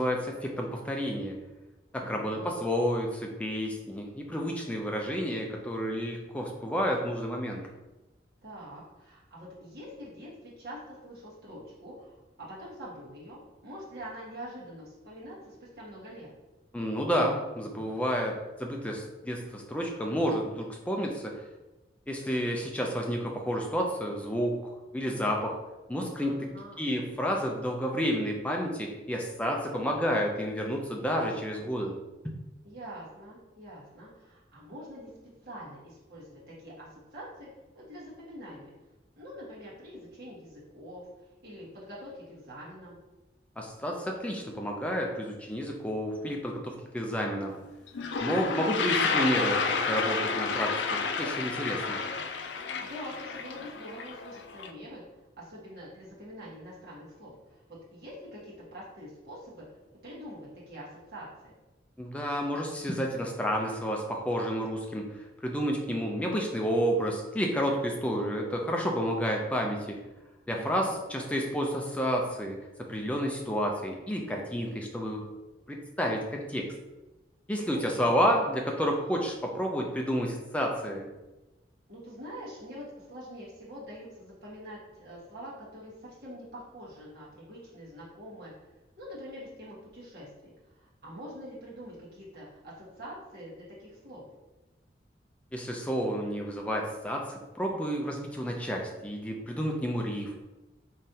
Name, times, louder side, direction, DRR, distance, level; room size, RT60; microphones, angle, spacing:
voice 1, 0.0-1.4 1.9-7.6 16.7-21.4 22.1-24.6 24.9-25.6 25.9-26.5 26.8-32.0 32.2-32.3 43.6-47.6 48.2-52.0 62.0-65.1 65.4-70.0 70.5-75.2 75.7-76.7 77.5-81.1 95.5-100.3, equal, 10° left, 0 dB, 0.5 m, -30 dB
voice 2, 2.0-2.6 8.4-16.3 26.2-26.9 32.6-35.1 35.4-37.5 37.7-38.7 39.2-43.0 52.8-55.0 55.4-59.6 60.0-61.5 70.5-71.2 77.7-78.1 81.9-88.5 89.0-94.2, equal, 60° right, -7 dB, 1.5 m, -45 dB
Toilet flush, 47.5-47.6 47.9-54.7, left 5 dB, 80° left, 0.4 m, -31 dB
3.8 x 3.2 x 2.8 m, 1.1 s
head